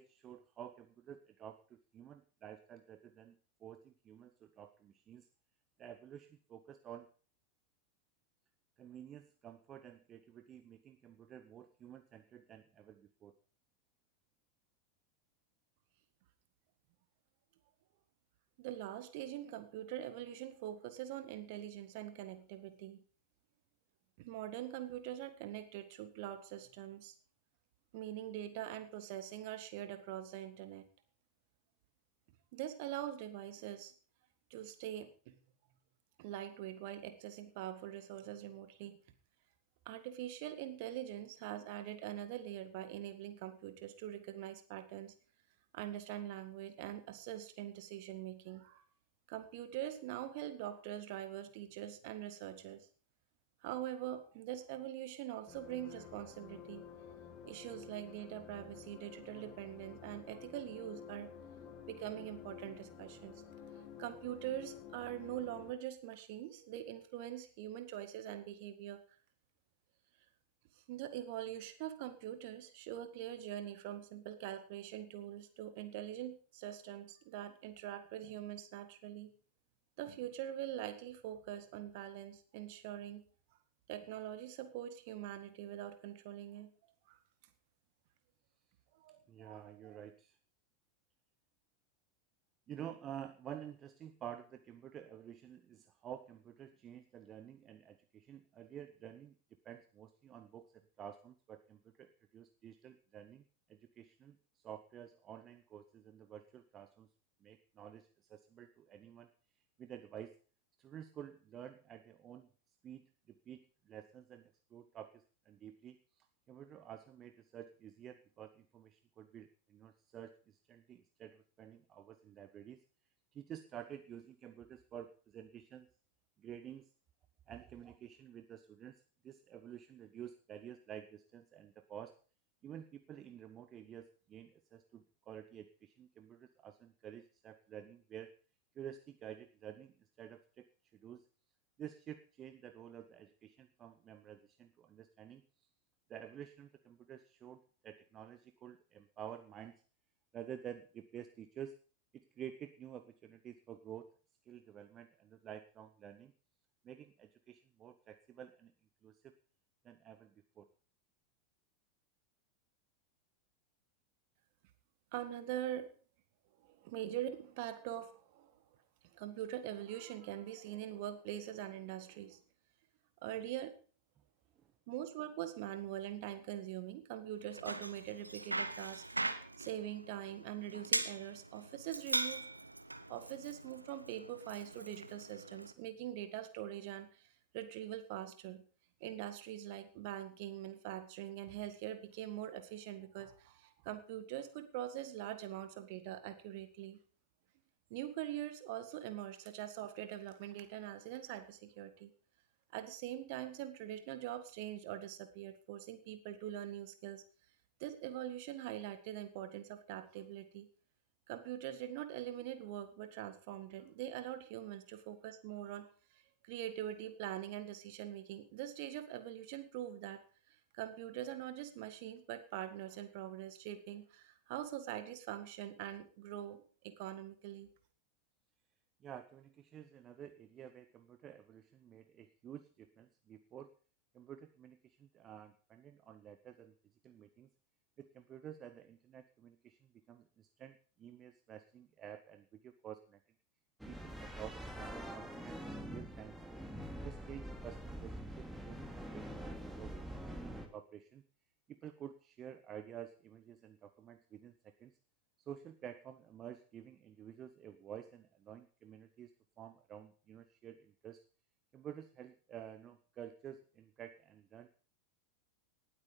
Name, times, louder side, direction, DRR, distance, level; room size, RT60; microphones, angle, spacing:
voice 1, 0.0-5.3 5.8-7.1 8.8-13.4 89.3-90.4 92.7-99.4 99.6-107.1 107.4-109.3 109.8-110.4 110.8-112.5 112.8-122.8 123.3-125.9 126.4-126.9 127.5-132.2 132.6-138.3 138.7-141.2 141.8-145.7 146.1-149.8 150.3-151.8 152.1-154.1 154.4-156.3 156.8-158.7 159.0-159.3 159.8-160.7 174.6-174.7 229.0-233.7 234.1-236.7 237.0-237.5 238.0-243.2 243.8-246.4 247.0-251.2 251.7-255.0 255.4-261.2 261.7-264.7, right 10 dB, 30° right, 9 dB, 0.9 m, -51 dB
voice 2, 18.6-23.0 24.2-27.1 27.9-30.8 32.5-33.9 34.5-35.3 36.2-39.0 39.9-45.1 45.7-48.8 49.3-52.9 53.6-56.9 57.4-61.3 61.9-63.4 64.0-69.0 70.9-79.3 80.0-83.2 83.9-86.7 87.1-87.2 88.9-90.0 165.1-165.9 166.6-168.6 169.1-172.4 173.2-173.8 174.9-179.0 179.6-182.5 183.1-187.3 187.5-188.6 189.0-197.0 197.9-202.1 202.7-207.2 207.8-210.7 211.3-215.9 216.4-220.2 220.7-227.7, right 12 dB, 50° right, 9 dB, 1.9 m, -43 dB
sound 1, 55.5-65.7, left 7 dB, 30° left, 2.3 m, -52 dB
Bicycle, 177.4-185.7, right 2 dB, 85° right, 0.9 m, -41 dB
sound 2, 243.8-250.7, equal, 5° right, 2.5 m, -45 dB
18.5 x 8.4 x 5.3 m, 0.39 s
figure-of-eight pair, 90°, 0 cm